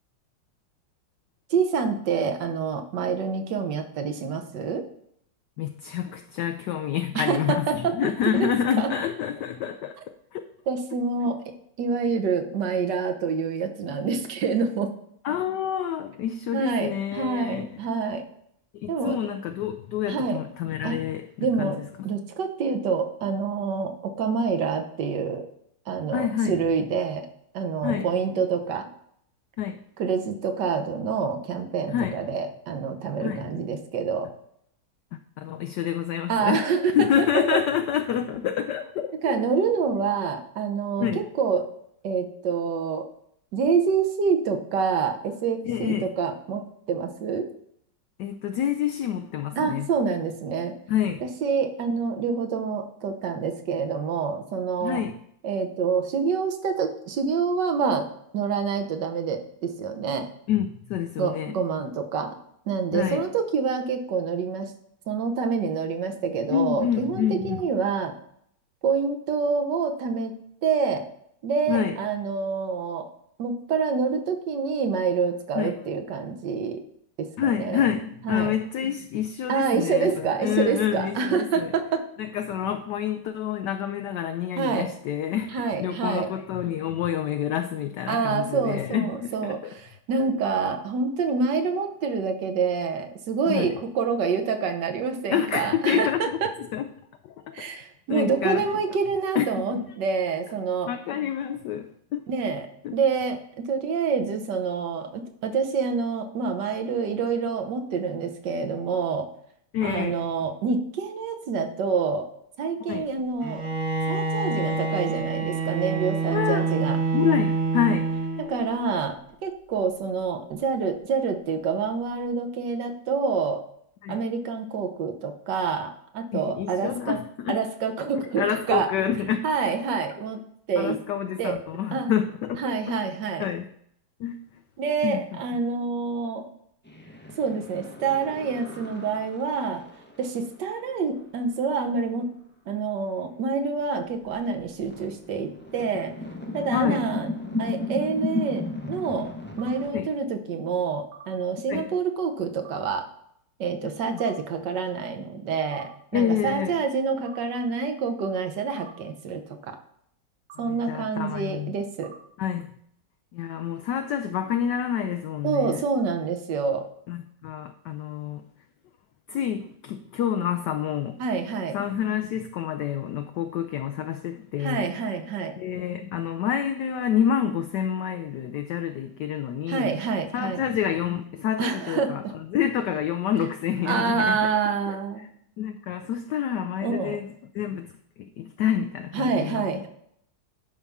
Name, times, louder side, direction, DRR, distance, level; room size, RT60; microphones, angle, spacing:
voice 1, 1.5-4.8 7.1-8.5 8.8-8.9 10.7-11.4 11.8-14.9 16.5-18.2 18.9-19.2 20.1-20.4 20.8-21.0 21.4-21.8 22.0-25.5 25.9-27.3 27.5-28.9 30.0-34.3 36.3-37.1 37.3-37.6 39.2-41.7 42.0-43.0 43.5-47.5 49.6-50.7 51.2-55.0 55.4-58.1 58.3-60.3 61.2-62.3 62.7-64.7 65.1-68.1 68.8-70.3 70.6-71.1 71.4-73.1 73.4-76.8 77.2-77.8 78.2-78.5 79.5-82.0 84.6-84.9 85.5-86.3 88.1-96.5 97.5-100.9 102.3-102.7 102.9-109.3 109.8-112.3 112.6-113.6 114.1-117.0 118.5-123.6 124.1-127.2 127.5-128.9 129.4-130.4 130.7-131.0 131.4-131.6 131.9-132.1 132.6-133.5 134.8-136.5 137.4-139.8 140.2-142.3 142.7-146.1 146.5-147.3 147.6-149.3 149.6-153.0 153.6-159.8 160.6-162.1 165.4-166.8 171.2-171.8 174.6-175.5 179.7-180.6 181.6-182.3 183.9-185.3 186.8-187.2 189.1-189.9, right 5 dB, 60° right, 6 dB, 1.5 m, -27 dB
voice 2, 5.6-10.0 10.3-10.4 15.2-17.7 18.7-21.9 26.1-26.6 27.8-28.1 29.6-29.8 31.9-32.2 33.2-33.5 35.4-36.6 36.9-39.3 41.0-41.2 45.6-46.0 48.2-49.9 50.9-51.2 54.8-55.2 60.5-61.5 62.9-63.2 66.5-67.7 71.7-72.0 75.5-75.7 77.4-81.7 82.2-89.7 93.5-93.8 95.3-96.2 96.6-96.9 97.2-97.7 98.1-98.6 99.1-99.5 99.7-99.8 100.9-102.3 102.8-103.0 109.7-110.2 112.8-113.1 116.3-116.7 117.1-118.1 124.0-124.2 126.3-127.6 128.4-129.5 130.8-133.0 133.4-133.7 134.2-134.5 135.0-135.2 146.7-147.0 149.9-150.1 151.7-151.9 154.1-154.2 156.1-156.8 160.6-161.7 162.4-162.7 163.3-165.8 167.1-168.4 169.3-171.2 171.7-174.9 175.6-179.9 180.3-182.2 182.5-184.5 184.9-185.0 185.6-187.3 187.5-187.9 188.2-189.8, left 9 dB, 75° left, 6 dB, 1.0 m, -28 dB
Bowed string instrument, 113.4-118.8, right 4 dB, 45° right, 1.6 m, -27 dB
sound 1, 136.8-140.7 141.8-141.9 143.8-143.9 144.2-149.9, left 2 dB, 15° left, 0.4 m, -35 dB
sound 2, 149.6-149.7 151.1-151.3 152.7-152.8 154.2-154.3 155.7-155.9 157.2-157.4 158.8-158.9 160.5-160.6 162.0-162.2, right 7 dB, 80° right, 2.0 m, -44 dB
11.5 x 5.5 x 3.6 m, 0.68 s
omnidirectional pair, 2.3 m